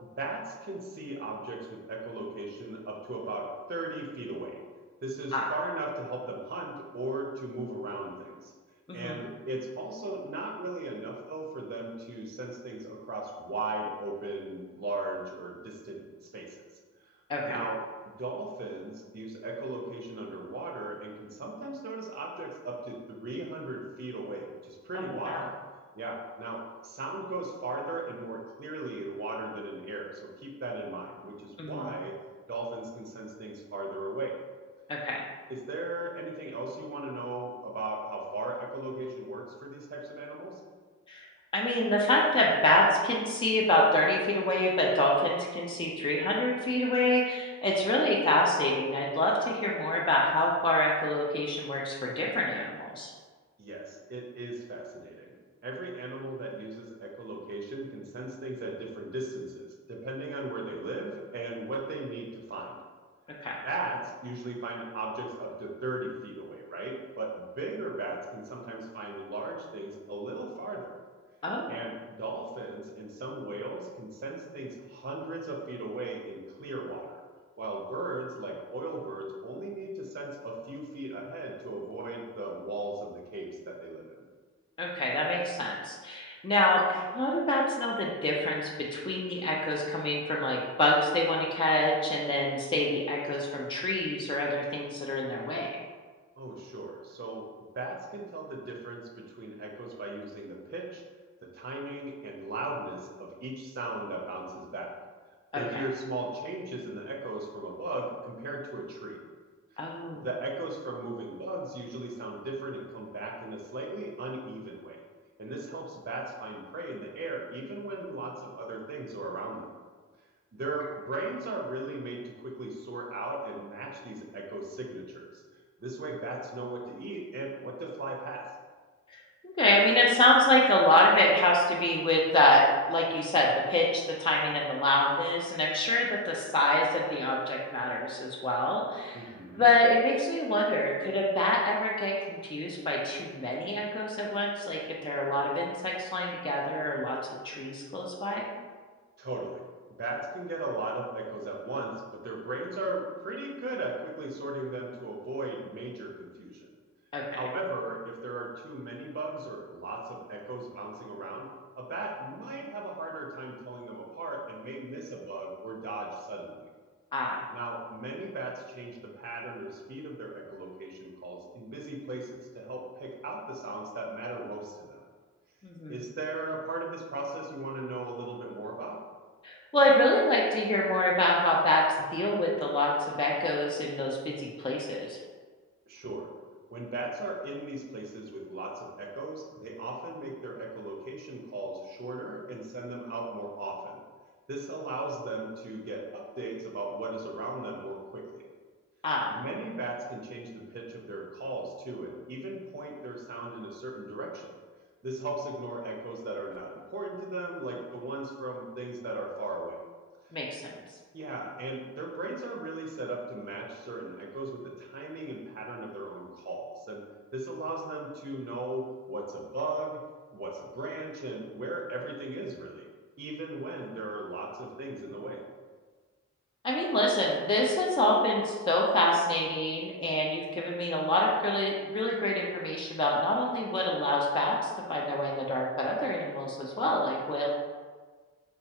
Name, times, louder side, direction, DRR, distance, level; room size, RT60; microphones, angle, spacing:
voice 1, 0.2-4.6 5.0-8.5 8.9-16.0 16.3-16.7 17.4-17.8 18.2-25.5 25.9-32.2 32.5-34.4 35.5-40.6 53.6-55.3 55.6-62.8 63.6-70.9 71.7-77.2 77.6-84.2 96.4-97.5 97.7-101.0 101.4-104.9 105.6-109.2 110.1-115.0 115.4-119.7 120.5-125.3 125.8-128.5 139.1-139.7 149.2-149.6 150.0-156.7 157.3-161.5 161.8-166.6 167.5-175.0 175.9-179.0 185.9-186.3 186.7-194.0 194.5-198.5 199.3-204.5 205.0-209.8 211.1-217.0 217.3-220.0 220.3-222.9 223.2-225.4, right 2 dB, 50° right, 1 dB, 0.5 m, -37 dB
voice 2, 8.9-9.2 17.3-17.6 25.1-25.4 31.6-31.8 34.9-35.3 41.1-41.2 41.5-53.1 63.4-63.5 71.4-71.8 84.8-95.7 105.5-105.8 109.8-110.2 129.1-139.3 139.5-147.2 147.4-148.5 157.1-157.4 167.1-167.4 175.6-176.0 179.4-181.8 182.1-185.2 199.0-199.4 210.3-210.8 226.6-237.5, left 1 dB, 25° left, -1 dB, 0.4 m, -26 dB
4.3 x 2.3 x 2.7 m, 1.4 s
head